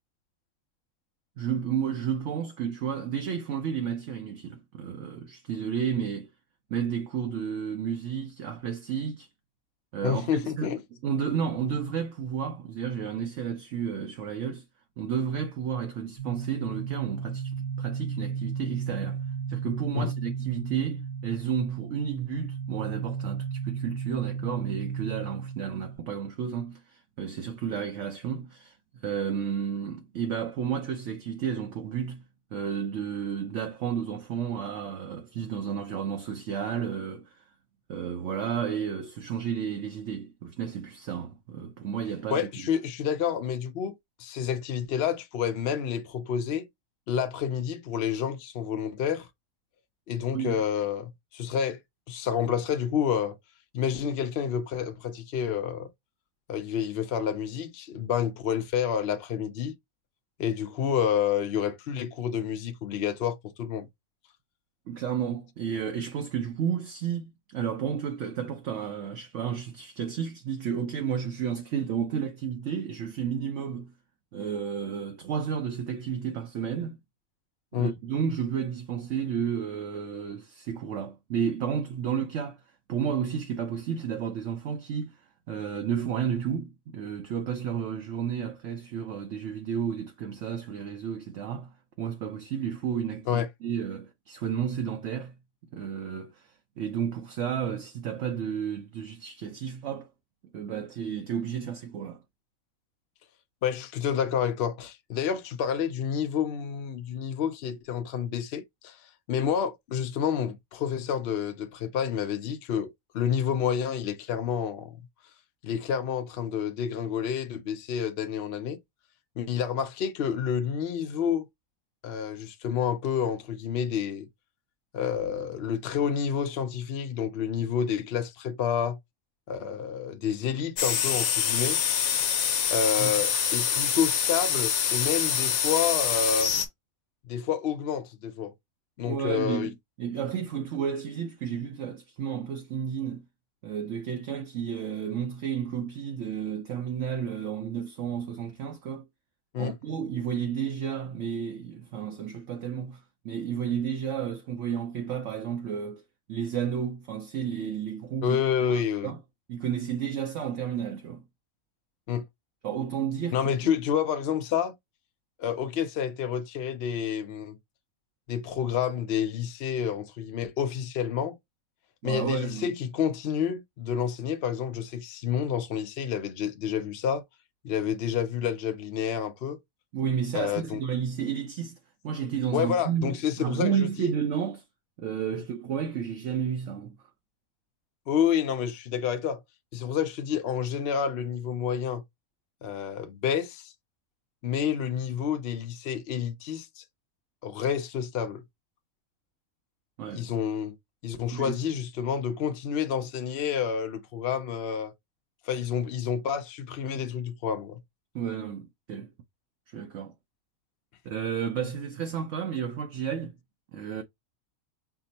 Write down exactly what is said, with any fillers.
Je, moi, je pense que, tu vois, déjà, il faut enlever les matières inutiles. Euh, je suis désolé, mais mettre des cours de musique, art plastique, euh, en fait, ça, on de- non, on devrait pouvoir, d'ailleurs, j'ai un essai là-dessus euh, sur l'I E L T S, on devrait pouvoir être dispensé dans le cas où on pratique, pratique une activité extérieure. C'est-à-dire que pour moi, ces activités, elles ont pour unique but, bon, elles apportent un tout petit peu de culture, d'accord, mais que dalle, hein, au final, on n'apprend pas grand-chose, hein. Euh, c'est surtout de la récréation. Euh, et bah pour moi, tu vois, ces activités, elles ont pour but euh, de d'apprendre aux enfants à euh, vivre dans un environnement social, euh, euh, voilà, et euh, se changer les, les idées. Au final, c'est plus ça, hein. Euh, pour moi, il n'y a pas de. Ouais, je suis, je suis d'accord, mais du coup, ces activités-là, tu pourrais même les proposer l'après-midi pour les gens qui sont volontaires. Et donc, Oui. euh, ce serait, ça remplacerait du coup, euh, imagine quelqu'un, il veut pr- pratiquer, euh, euh, il veut, il veut faire de la musique, ben, il pourrait le faire euh, l'après-midi. Et du coup, euh, il n'y aurait plus les cours de musique obligatoires pour tout le monde. Clairement. Et, euh, et je pense que du coup, si. Alors, par exemple, toi, t'apportes un, je sais pas, un justificatif qui dit que, OK, moi, je suis inscrit dans telle activité et je fais minimum euh, trois heures de cette activité par semaine. Euh, Mm. Donc, je peux être dispensé de euh, ces cours-là. Mais par contre, dans le cas, pour moi aussi, ce qui n'est pas possible, c'est d'avoir des enfants qui euh, ne font rien du tout. Euh, tu vois, passent leur journée après sur euh, des jeux vidéo ou des trucs comme ça, sur les réseaux, et cetera. Pour moi, c'est pas possible. Il faut une Ouais. activité euh, qui soit non sédentaire. Euh, et donc, pour ça, euh, si t'as pas de, de justificatif, hop, euh, bah, t'es, t'es obligé de faire ces cours-là. Ouais, je suis plutôt d'accord avec toi. D'ailleurs, tu parlais du niveau, du niveau qui était en train de baisser. Mais moi, justement, mon professeur de, de prépa, il m'avait dit que le niveau moyen, il est clairement, il est clairement en train de dégringoler, de baisser euh, d'année en année. Mais il a remarqué que le niveau, euh, justement, un peu, entre guillemets, des, euh, le très haut niveau scientifique, donc le niveau des classes prépa, euh, des élites, un peu, entre guillemets, euh, est plutôt stable et même des fois, euh, des fois augmente, des fois. Donc, Ouais, mais euh, et après, il faut tout relativiser, puisque j'ai vu ça, typiquement un post LinkedIn euh, de quelqu'un qui euh, montrait une copie de Terminal euh, en mille neuf cent soixante-quinze, quoi. En hmm, gros, il voyait déjà, mais enfin, ça me choque pas tellement, mais il voyait déjà euh, ce qu'on voyait en prépa, par exemple, euh, les anneaux, enfin, tu sais, les, les oui, groupes, oui, oui, oui. hein. Il connaissait déjà ça en terminale, tu vois. Hmm. Genre, autant te dire Non, que. mais tu, tu vois, par exemple, ça, euh, ok, ça a été retiré des, hmm, des programmes des lycées, euh, entre guillemets, officiellement, mais il y a Bah des ouais, lycées qui continuent de l'enseigner. Par exemple, je sais que Simon, dans son lycée, il avait déjà, déjà vu ça. Il avait déjà vu l'algèbre linéaire un peu. oui, mais ça, Euh, ça c'est dans donc, les lycées élitistes. Moi, j'étais dans ouais, un voilà. Donc, bon, c'est c'est un pour ça bon que je lycée de dis, Nantes. Euh, je te promets que j'ai jamais vu ça, hein. oui, oui, non, mais je suis d'accord avec toi. Et c'est pour ça que je te dis, en général, le niveau moyen euh, baisse, mais le niveau des lycées élitistes reste stable. Ouais. Ils ont, ils ont Oui. choisi justement de continuer d'enseigner euh, le programme. euh, Enfin, ils ont, ils ont pas supprimé des trucs du programme, quoi. Ouais, non, ok. Je suis d'accord. Euh, bah, c'était très sympa, mais il va falloir que j'y aille. Euh,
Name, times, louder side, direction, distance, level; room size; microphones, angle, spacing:
voice 1, 1.4-6.3 6.7-9.3 9.9-10.7 11.0-14.6 15.0-19.2 19.5-32.2 32.5-37.4 37.9-42.7 50.3-50.6 64.9-73.9 74.3-77.0 77.7-82.6 82.9-85.2 85.5-95.3 95.7-100.1 100.5-102.2 133.0-133.1 139.0-143.2 143.6-149.1 149.6-156.0 156.3-158.4 159.0-159.2 159.5-161.2 162.6-163.4 172.0-172.7 179.9-181.8 182.0-184.6 185.0-187.0 200.0-200.3 201.3-201.6 208.1-209.1 209.7-210.1 211.0-213.4 213.7-214.0, right 8 dB, 65° right, 1.0 m, -32 dB
voice 2, 10.0-10.8 19.9-20.1 42.3-43.9 44.2-46.7 47.1-49.3 50.1-51.8 52.1-53.4 53.7-55.9 56.5-59.8 60.4-63.9 77.7-77.9 93.3-93.5 103.6-109.0 109.3-115.0 115.6-118.8 119.4-121.5 122.0-124.3 124.9-129.0 129.5-131.8 132.7-136.5 137.3-138.5 139.0-139.7 149.5-149.8 158.2-159.1 162.1-162.2 163.3-164.7 165.4-167.6 168.3-171.4 172.0-177.2 177.6-179.6 180.3-180.8 182.5-183.9 188.1-189.4 189.7-192.0 192.6-193.7 194.4-196.8 197.4-198.4 200.1-200.8 201.0-204.9 205.5-207.8, left 8 dB, 60° left, 0.7 m, -29 dB
sound 1, 16.2-26.0, right 7 dB, 85° right, 1.7 m, -34 dB
sound 2, 130.8-136.7, left 8 dB, 80° left, 1.2 m, -25 dB
5.9 x 2.0 x 4.0 m
omnidirectional pair, 1.5 m